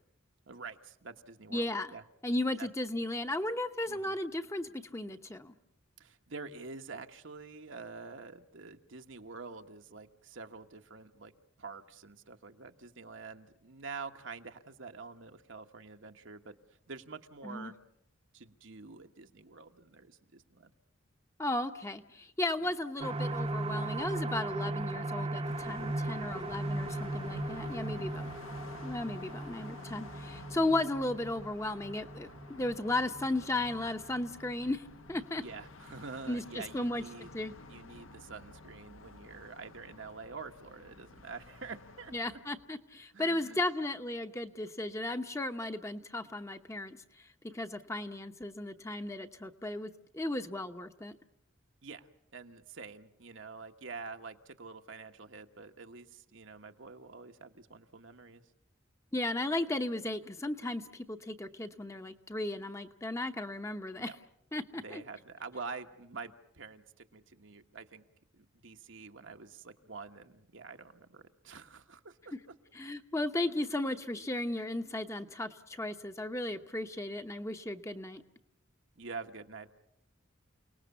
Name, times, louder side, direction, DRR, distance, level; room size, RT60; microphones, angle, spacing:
voice 1, 0.5-2.0 2.6-2.7 3.9-4.1 6.0-11.3 11.6-16.5 16.9-17.7 18.3-20.7 35.4-37.4 37.7-42.4 43.1-43.6 51.8-58.4 63.9-64.2 64.8-68.0 68.3-72.3 79.0-79.7, right 4 dB, 70° right, 6 dB, 1.3 m, -47 dB
voice 2, 1.5-1.9 2.2-5.5 17.4-17.7 21.4-28.3 28.8-34.8 35.1-35.4 36.3-37.0 37.3-37.5 42.1-47.0 47.4-51.2 59.1-64.1 64.5-65.0 72.3-72.4 72.7-78.2, left 2 dB, 15° left, 7 dB, 0.8 m, -35 dB
sound 1, 23.0-36.5 36.9-37.0 37.4-37.5, right 2 dB, 30° right, 0.8 m, -38 dB
Car passing by, 25.4-42.6, left 3 dB, 85° left, 1.2 m, -51 dB
29.0 x 19.0 x 7.1 m, 0.78 s
head